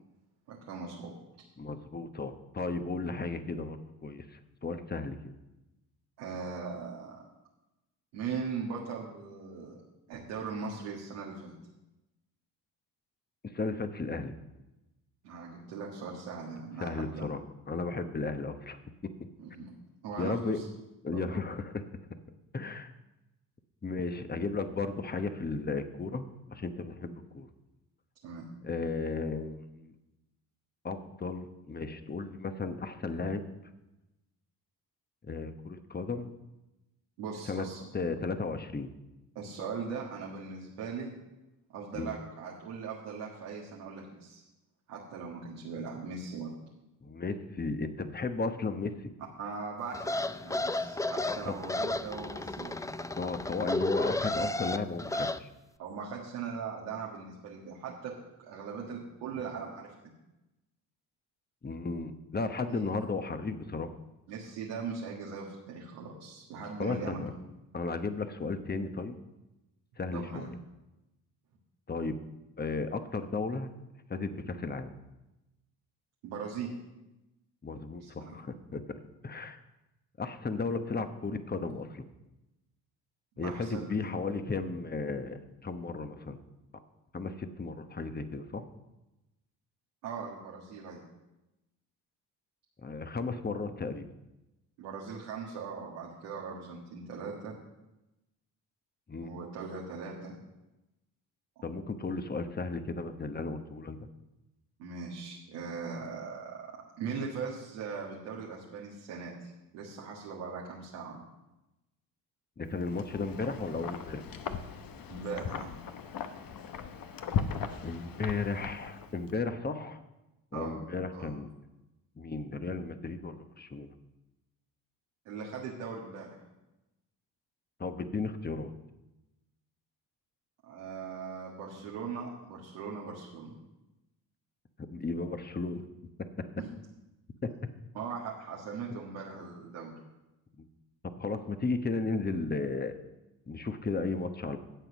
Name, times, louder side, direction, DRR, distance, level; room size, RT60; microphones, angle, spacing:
voice 1, 0.5-1.1 6.2-7.2 8.1-9.8 10.1-11.5 15.2-17.3 19.4-19.7 20.0-20.6 21.1-21.3 28.2-28.5 37.2-37.8 39.3-41.1 41.7-44.4 44.9-46.5 49.4-52.7 55.8-58.1 58.4-59.9 62.7-62.8 64.3-67.2 70.1-70.5 76.2-76.7 78.0-78.3 83.4-84.1 90.0-91.0 94.8-97.6 99.2-100.3 104.8-106.7 107.0-111.2 115.1-115.7 120.5-120.7 121.1-121.3 125.2-126.4 130.7-133.5 136.6-136.7 137.9-140.0, right 5 dB, 90° right, -4 dB, 1.8 m, -40 dB
voice 2, 1.6-5.3 13.4-14.3 16.8-17.4 17.7-19.1 20.2-20.6 21.0-21.8 22.5-22.9 23.8-26.2 26.5-27.5 28.6-29.9 30.8-33.4 35.3-36.3 37.5-37.7 37.9-38.9 41.9-42.1 47.0-48.9 51.4-51.5 53.2-55.5 61.6-63.9 66.8-67.3 67.7-69.2 70.0-70.5 71.9-72.2 72.6-73.7 74.1-74.9 77.6-78.8 79.2-79.6 80.2-82.0 83.4-86.4 87.1-88.6 92.8-94.1 99.1-99.3 101.6-104.1 112.6-114.2 117.8-120.0 120.5-121.5 122.2-123.9 127.8-128.7 134.9-135.9 136.2-136.5 137.4-137.5 140.6-140.7 141.2-142.9 143.5-144.6, left 3 dB, 25° left, 9 dB, 1.1 m, -34 dB
sound 1, 49.9-55.4, left 2 dB, 10° left, 0.4 m, -32 dB
Wind, 112.8-119.3, left 7 dB, 55° left, 1.0 m, -38 dB
11.5 x 7.8 x 6.2 m, 0.98 s
supercardioid pair, 65°, 41 cm